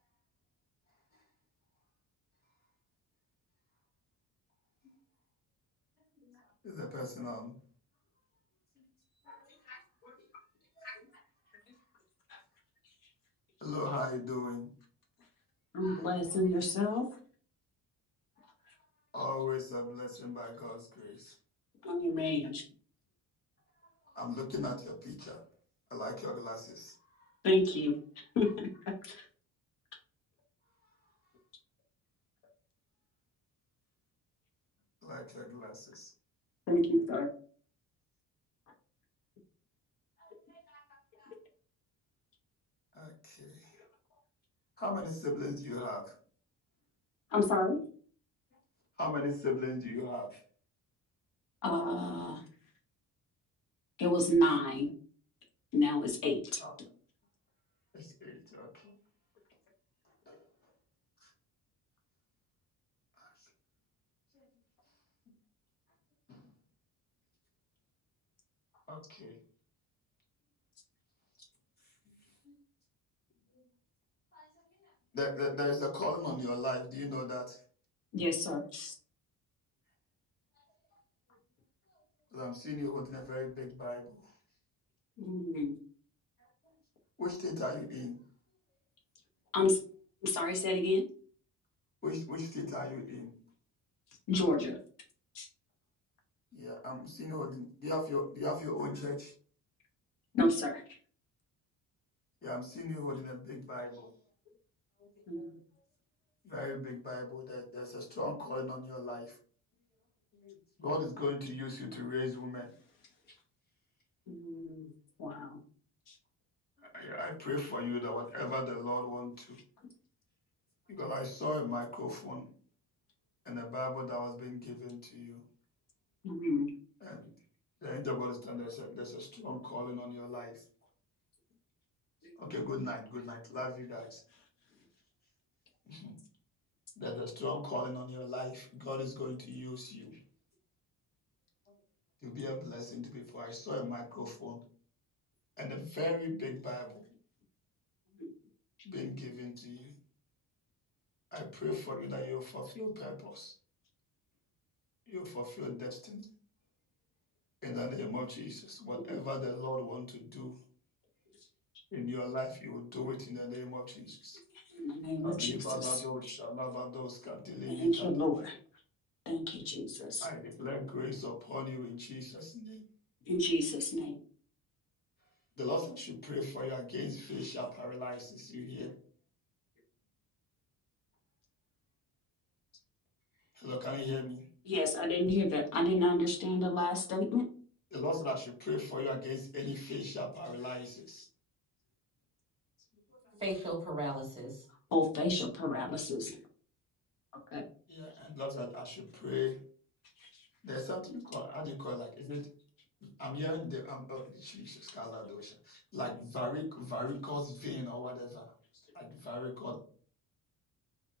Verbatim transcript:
إذا personal. Hello, how you doing? I'm blessed. And yourself? Always a blessing by God's grace. On your age. I'm looking at your picture. I like your glasses. Thank you. Like your glasses. Thank you, sir. Okay. How many siblings do you have? I'm sorry? How many siblings do you have? Uh, it was nine. Now it's eight. Oh. It's eight, okay. Okay. There, there, there is a calling on your life. Do you know that? Yes, sir. I'm seeing you holding a very big Bible. Mm-hmm. Which state are you in? I'm, I'm sorry, say it again. Which, which state are you in? Georgia. Yeah, I'm seeing you holding. Do you have your, do you have your own church? No, sir. Yeah, I'm seeing you holding a big Bible. Mm-hmm. Very big Bible. There, there's a strong calling on your life. God is going to use you to raise women. Mm, wow. I, I pray for you that whatever the Lord wants to, because I saw a microphone and a Bible that was being given to you. Mm-hmm. And the angel God is telling there's a, there's a strong calling on your life. Okay, good night, good night. Love you guys. There's a strong calling on your life. God is going to use you. You'll be a blessing to people. I saw a microphone and a very big Bible being given to you. I pray for you that you'll fulfill purpose. You'll fulfill destiny. In the name of Jesus, whatever the Lord wants to do in your life, you will do it in the name of Jesus. In the name of Jesus. Thank you, Lord. Thank you, Jesus. I declare grace upon you in Jesus' name. In Jesus' name. The Lord should pray for you against facial paralysis. You hear? Hello, can you hear me? Yes, I didn't hear that. I didn't understand the last statement. The Lord said I should pray for you against any facial paralysis. Facial paralysis. Oh, facial paralysis. Okay. Yeah, and Lord said I should pray. There's something called, how do you call it? Like, is it? I'm hearing the um, oh, Jesus, like varic varicose vein or whatever, like varicose.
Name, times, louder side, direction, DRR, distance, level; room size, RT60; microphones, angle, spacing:
voice 1, 6.4-7.5 8.8-8.9 9.2-9.4 9.7-9.8 10.8-11.0 13.6-14.7 15.8-16.3 19.1-21.4 24.1-25.4 25.9-27.3 35.0-36.1 40.2-40.8 41.1-41.3 42.9-43.7 44.8-46.2 49.0-50.4 56.6-56.7 57.9-59.0 60.3-60.4 61.2-61.3 63.2-63.5 64.3-64.4 66.3-66.5 68.9-69.4 72.1-72.2 72.4-72.5 73.5-73.6 74.3-74.5 74.8-77.6 81.9-82.0 82.3-84.3 87.2-88.2 92.0-93.3 96.5-99.3 102.4-104.1 105.0-105.5 106.4-109.4 110.4-112.7 116.8-119.6 120.9-122.5 123.4-125.4 127.0-127.3 127.8-130.6 132.4-134.2 135.9-136.2 137.0-140.2 142.2-144.6 145.6-147.1 148.8-149.9 151.3-153.5 155.1-156.3 157.6-160.6 161.9-164.4 165.2-168.4 170.2-172.8 175.6-178.9 183.5-184.5 187.9-191.3 193.1-193.3 197.9-199.6 200.6-202.5 203.0-208.5 208.9-209.8, left 2 dB, 30° left, 0 dB, 1.0 m, -39 dB
voice 2, 9.7-10.1 12.3-12.4 15.7-17.1 21.8-22.6 27.4-28.0 28.3-28.7 29.0-29.3 36.7-37.3 47.3-47.8 51.6-52.4 54.0-54.9 55.7-56.6 78.1-78.9 85.3-85.8 89.5-89.8 90.2-91.0 94.3-94.8 95.3-95.5 100.3-101.0 105.3-105.6 114.3-114.9 115.2-115.6 116.1-116.2 126.2-126.7 132.2-132.3 159.1-159.2 164.7-166.0 167.7-168.6 169.3-170.3 173.3-174.2 184.6-187.4 189.9-190.0 194.9-196.4 197.5-197.6 200.2-200.5, left 2 dB, 75° left, 2 dB, 0.8 m, -31 dB
voice 3, 193.4-194.6, right 1 dB, 15° right, -2 dB, 1.3 m, -37 dB
2.7 x 2.4 x 2.5 m, 0.42 s
cardioid pair, 130°, 33 cm